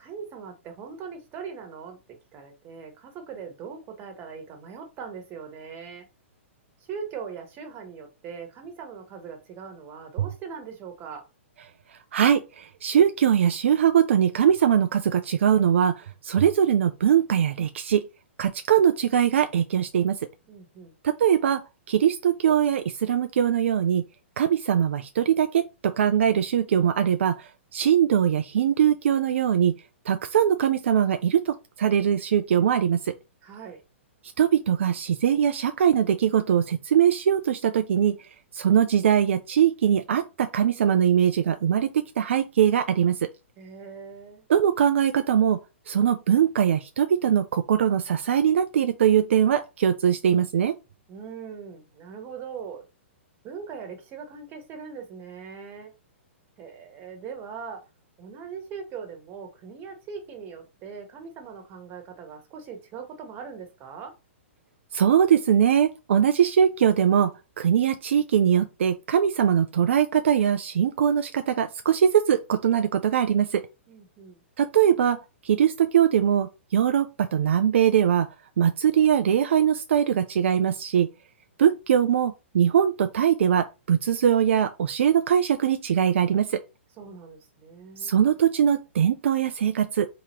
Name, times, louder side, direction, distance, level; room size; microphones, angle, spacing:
voice 1, 0.0-2.0 2.3-6.0 6.9-11.2 20.5-20.9 33.4-33.8 43.6-44.4 51.1-52.9 53.4-55.9 56.6-57.8 58.2-64.1 73.9-74.4 87.0-88.1, right 6 dB, 30° right, 1.2 m, -40 dB
voice 2, 12.1-18.0 18.4-20.2 21.0-21.6 21.9-24.0 24.4-29.7 30.1-33.1 34.4-38.2 38.5-43.3 44.5-45.6 45.9-50.7 64.9-67.3 67.6-73.6 74.6-78.3 78.6-81.1 81.6-86.6 88.0-90.1, right 9 dB, 70° right, 0.4 m, -21 dB
3.6 x 2.9 x 3.0 m
hypercardioid pair, 120°, 7 cm